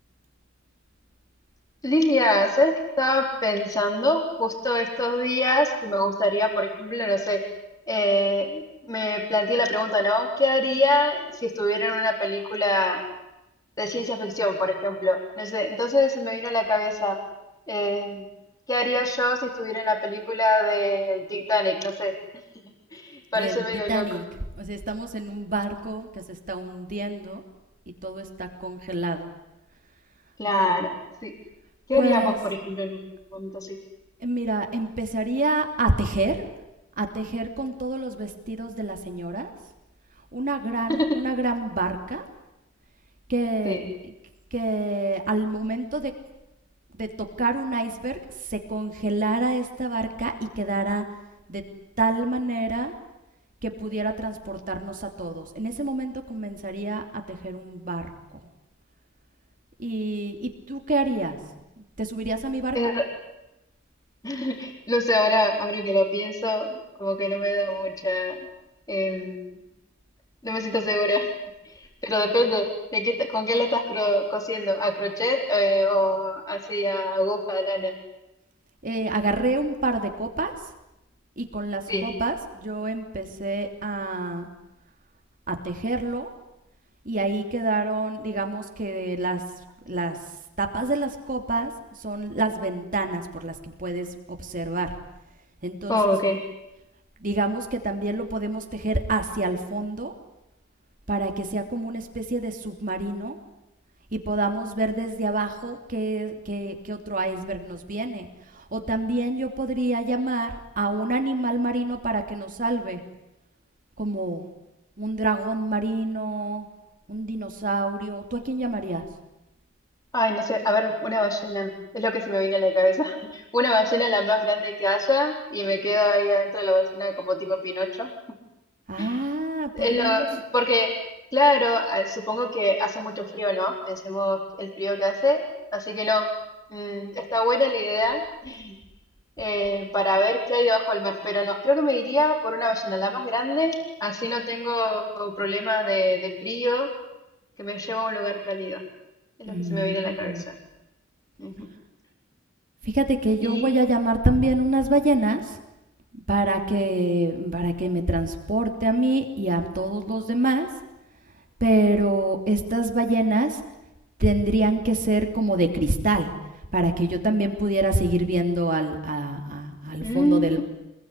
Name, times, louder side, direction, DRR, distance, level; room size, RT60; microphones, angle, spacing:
voice 1, 1.8-2.7 3.0-7.4 7.9-13.0 13.8-17.2 17.7-18.3 18.7-22.1 22.9-24.1 30.4-30.9 31.2-31.3 31.9-33.0 33.3-33.8 40.9-41.1 43.6-43.8 62.7-63.0 64.2-66.7 67.0-68.4 68.9-69.5 70.4-71.3 72.0-72.7 72.9-77.9 81.9-82.1 95.9-96.4 120.1-128.1 129.0-129.2 129.7-130.9 131.3-135.5 135.7-136.2 136.7-138.7 139.4-143.8 144.0-146.9 147.6-148.8 149.4-150.5 151.4-151.7 153.4-153.7 170.0-170.6, left 1 dB, 20° left, 3 dB, 4.3 m, -24 dB
voice 2, 23.3-24.2 24.6-27.4 28.0-29.3 30.5-30.8 32.0-32.4 34.2-36.5 37.0-39.5 40.3-42.2 43.3-43.8 44.5-46.1 47.0-47.1 47.4-48.2 48.5-51.0 51.5-51.6 52.0-52.9 53.6-57.0 57.3-58.1 59.8-61.4 62.0-62.9 78.8-80.5 81.4-84.5 85.5-86.3 87.0-89.4 89.9-90.2 90.6-91.7 92.0-93.5 93.8-94.1 94.4-94.9 95.6-96.0 97.2-100.1 101.1-103.4 104.1-108.3 108.7-113.0 114.0-114.4 115.0-116.7 117.1-119.1 128.9-130.3 149.5-150.5 152.9-155.4 156.3-160.7 161.6-163.6 164.2-166.3 166.7-170.6, right 2 dB, 45° right, 5 dB, 3.1 m, -26 dB
27.0 x 22.0 x 9.9 m, 0.91 s
head